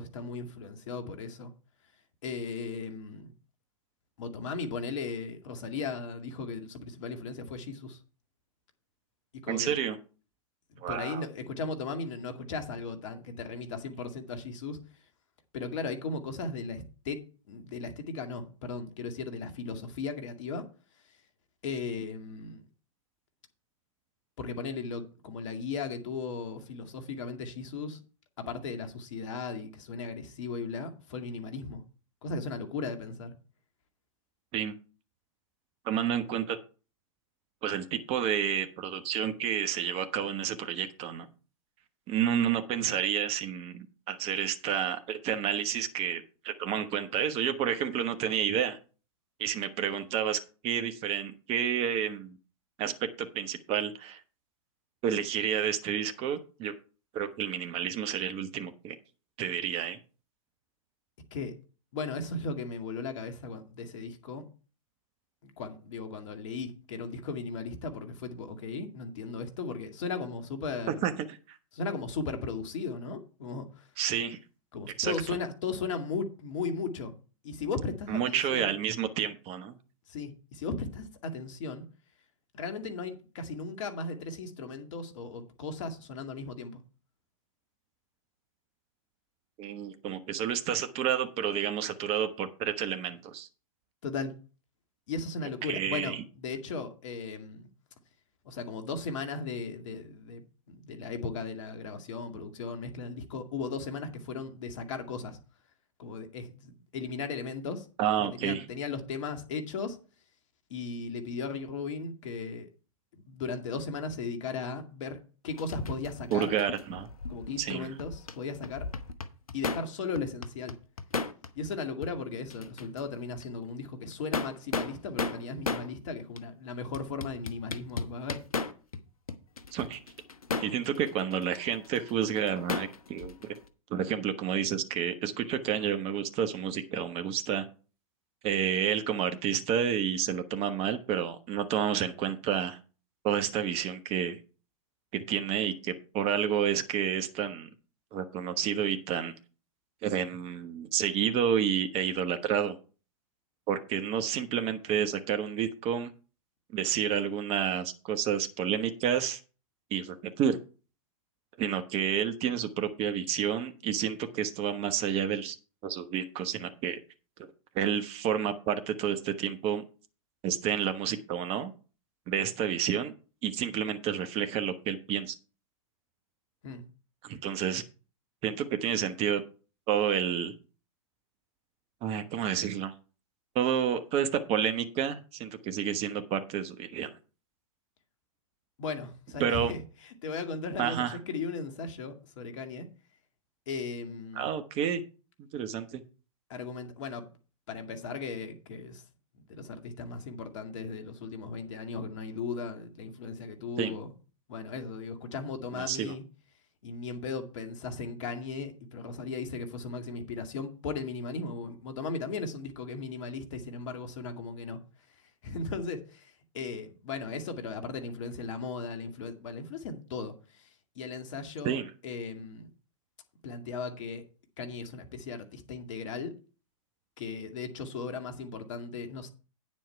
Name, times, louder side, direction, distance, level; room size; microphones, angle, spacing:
voice 1, 0.0-1.5 2.2-3.3 4.2-8.0 9.4-9.8 10.7-14.8 15.5-17.2 17.5-20.6 21.6-22.6 24.4-28.0 28.4-31.8 32.2-33.3 61.3-61.5 61.9-64.4 65.4-71.0 71.7-73.9 74.7-77.1 77.4-78.7 80.1-81.8 82.5-86.8 94.0-94.3 95.1-97.7 98.4-105.4 106.0-107.9 108.2-110.0 110.7-112.7 113.1-115.2 115.4-116.5 117.3-118.9 119.5-120.8 121.5-128.4 176.6-176.8 188.8-192.9 193.7-194.5 196.5-197.3 197.7-199.0 199.3-204.1 204.5-206.2 206.8-214.8 215.4-222.7 223.4-224.2 224.6-226.3 227.2-229.3, left 4 dB, 60° left, 2.2 m, -37 dB
voice 2, 9.5-10.0 10.8-11.2 34.5-34.7 35.8-36.6 37.6-41.3 42.1-48.8 49.4-52.4 52.8-54.2 55.0-56.7 57.1-59.0 59.4-60.0 70.9-71.1 71.5-71.6 74.0-74.4 75.0-75.1 78.1-79.8 89.6-93.5 95.6-96.2 108.0-108.6 116.3-117.1 117.6-117.9 129.7-130.0 130.6-133.5 133.9-137.7 138.4-142.8 143.2-144.4 145.1-147.7 148.1-149.3 150.0-152.8 153.7-156.1 156.7-159.4 159.9-160.6 161.6-165.6 165.8-167.0 167.7-169.8 170.4-171.7 172.3-173.1 173.4-175.4 177.2-177.8 178.4-179.4 179.9-180.5 182.0-182.9 183.5-187.2 189.4-189.7 190.8-191.2 194.3-195.0 195.4-196.0 203.8-203.9 205.7-206.1 221.6-221.9, right 9 dB, 35° right, 1.2 m, -30 dB
sound 1, 115.6-118.4 118.6-119.9 120.2-121.8 122.0-122.1 122.5-123.1 123.4-123.5 124.1-125.9 126.4-126.5 126.9-129.0 129.3-133.6, left 4 dB, 85° left, 1.1 m, -35 dB
9.6 x 7.4 x 4.6 m
hypercardioid pair, 115°, 18 cm